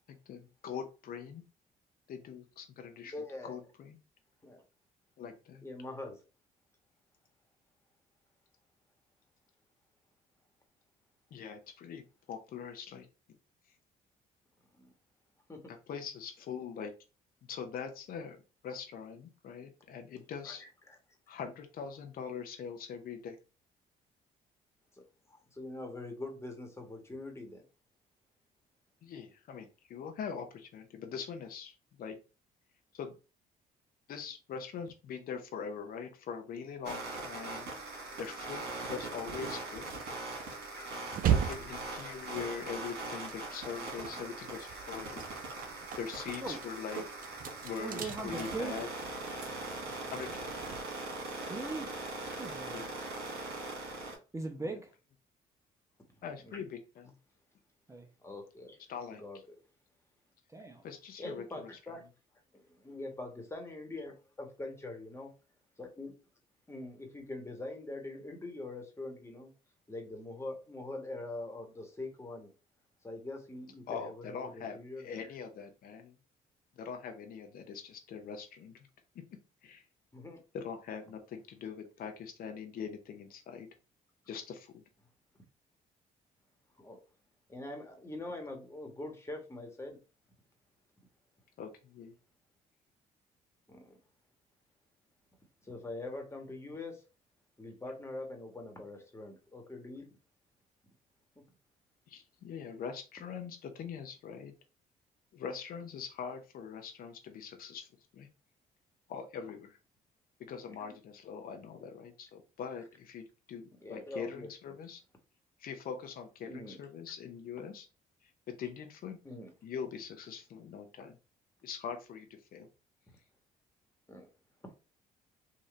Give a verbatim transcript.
Like the goat brain. They do some kind of dish with yeah. goat brain. Yeah. Like that. Yeah, mahaz. Yeah, it's pretty popular. It's like that place is full. Like, so that's a restaurant, right? And it does hundred thousand dollar sales every day. So, so you know, a very good business opportunity then. Yeah, I mean, you will have opportunity, but this one is like, so this restaurant's been there forever, right? For a really long time. Their food was always good. Interior, everything, the service, everything was fine. Their seats oh. were like, were oh, they have really bad. Mm. Is it big? Ah, it's pretty big, man. Hey. Okay. It's not like, got it. Damn. It's just yeah, a regular restaurant. Yeah, Pakistan and India have culture, you know. So if you can design that into your restaurant, you know, like the Mughal, Mughal era or the Sikh one. So I guess you, you can oh, have they don't have any there. of that, man. They don't have any of that. It's just a restaurant. mm-hmm. They don't have nothing to do with Pakistan, India, anything inside. Just the food. Oh. And I'm, you know, I'm a, a good chef myself. Okay. Hmm. So if I ever come to U S, we'll partner up and open up a restaurant. Okay, deal? Yeah, restaurants, the thing is, right? Restaurants is hard for restaurants to be successful, right? All everywhere. Because the margin is low, I know that, right? So, but if you do yeah, like catering obviously. service, if you focus on catering mm-hmm. service in U S with Indian food, mm-hmm. you'll be successful in no time. It's hard for you to fail. Mm.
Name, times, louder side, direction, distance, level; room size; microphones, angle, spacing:
voice 1, 0.1-1.4 2.1-3.1 3.4-4.0 5.2-5.7 11.3-12.0 12.3-13.1 15.9-16.9 17.5-18.4 18.6-20.6 21.3-23.4 29.0-32.2 32.9-33.1 34.1-39.9 41.3-45.2 46.0-47.0 47.6-48.9 50.1-50.5 52.7-52.9 54.6-54.8 56.2-57.1 58.9-59.2 60.8-61.7 73.9-76.1 76.8-78.9 79.6-79.9 80.5-83.7 84.3-84.8 91.6-92.1 102.1-104.5 105.3-108.3 109.1-109.8 110.4-115.0 115.6-117.9 118.2-119.2 119.6-121.2 121.6-122.7, left 6 dB, 65° left, 0.7 m, -42 dB
voice 2, 3.0-3.6 4.4-4.6 5.6-6.2 14.7-14.9 15.5-15.7 20.4-21.0 24.9-27.7 40.7-40.9 44.1-44.2 51.4-51.5 56.4-56.6 58.2-58.8 59.1-59.6 61.2-62.0 62.6-65.3 65.8-66.1 66.7-69.5 69.9-72.5 73.0-75.1 80.1-80.4 86.8-87.0 87.5-90.0 93.7-94.0 95.6-97.0 97.6-100.1 101.3-101.4 110.6-110.9 113.8-114.5 116.4-116.8 119.2-119.5 124.1-124.3 124.6-124.7, left 2 dB, 15° left, 1.4 m, -44 dB
sound 1, 36.8-54.1, right 2 dB, 75° right, 1.8 m, -41 dB
sound 2, 41.1-44.1 44.4-50.8, right 9 dB, 60° right, 0.5 m, -37 dB
voice 3, 47.8-48.7 51.5-51.9 52.4-52.8 54.3-54.9 57.9-58.1 60.5-60.8, right 3 dB, 20° right, 0.8 m, -39 dB
3.8 x 2.6 x 3.2 m
supercardioid pair, 75°, 16 cm